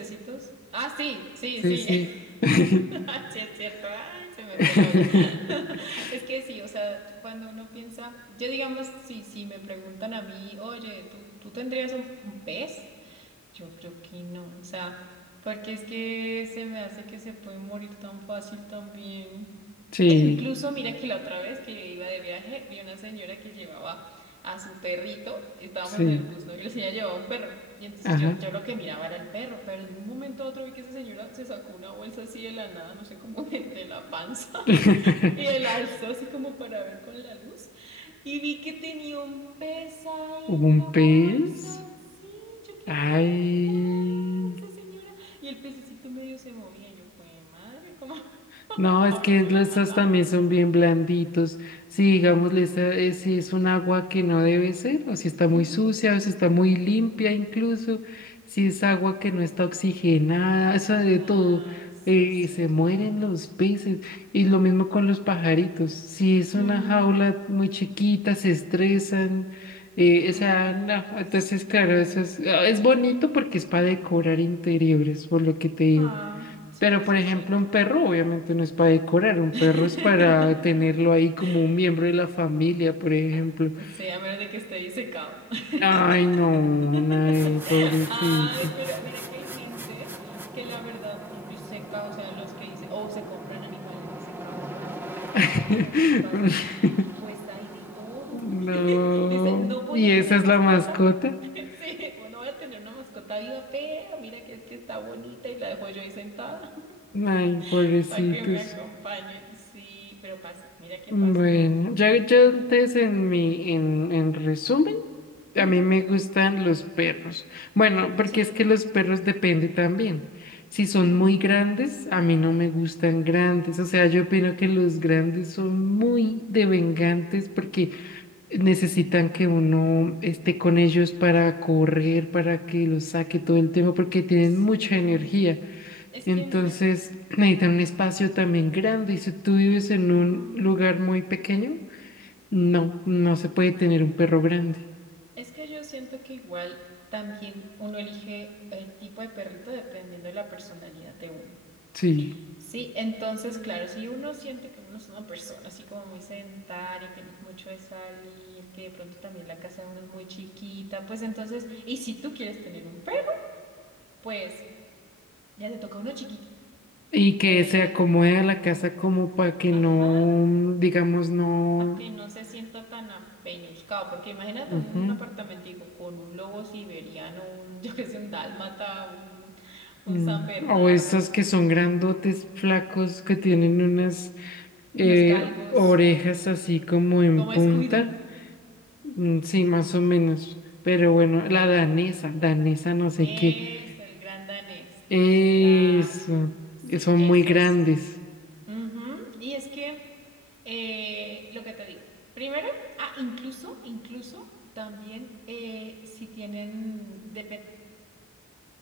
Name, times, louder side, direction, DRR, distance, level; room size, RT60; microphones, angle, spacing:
voice 1, 0.0-2.2 2.7-12.8 13.0-15.0 15.4-19.5 20.1-34.7 35.0-48.3 48.7-50.1 55.5-55.9 61.1-63.2 66.5-67.1 70.2-71.2 71.6-73.0 75.9-77.7 79.5-80.8 81.4-81.7 83.3-83.4 83.8-95.9 96.2-96.8 97.2-101.0 101.5-106.9 107.6-111.4 115.6-115.9 118.3-118.6 121.0-121.5 134.7-135.4 136.1-136.8 140.3-140.7 145.4-146.8 147.1-151.5 152.2-152.3 152.7-163.4 164.2-164.6 165.6-166.4 167.5-168.0 169.7-170.3 171.8-181.2 184.9-185.9 187.4-188.1 193.2-195.3 195.6-196.1 196.4-196.5 197.0-197.6 198.7-200.0 200.7-202.0 202.4-204.5 204.8-207.6, right 2 dB, 30° right, 3 dB, 1.9 m, -36 dB
voice 2, 1.6-2.1 2.4-2.8 4.5-5.3 6.0-6.1 19.9-20.4 26.0-26.2 28.0-28.4 34.7-35.3 35.7-35.8 40.5-41.5 42.9-44.6 48.8-76.1 76.8-83.8 85.8-88.7 95.3-97.1 98.3-101.4 107.1-108.6 111.1-115.0 115.5-128.2 128.5-137.0 137.3-142.1 142.5-144.8 151.9-152.3 167.1-172.0 174.7-175.2 180.1-184.7 184.9-185.5 185.7-188.1 189.0-190.5 190.8-193.5 195.1-196.5 196.8-198.1, left 2 dB, 40° left, 10 dB, 0.6 m, -22 dB
sound 1, 87.3-98.9, right 1 dB, 10° right, 0.7 m, -39 dB
28.5 x 26.0 x 4.9 m, 2.1 s
head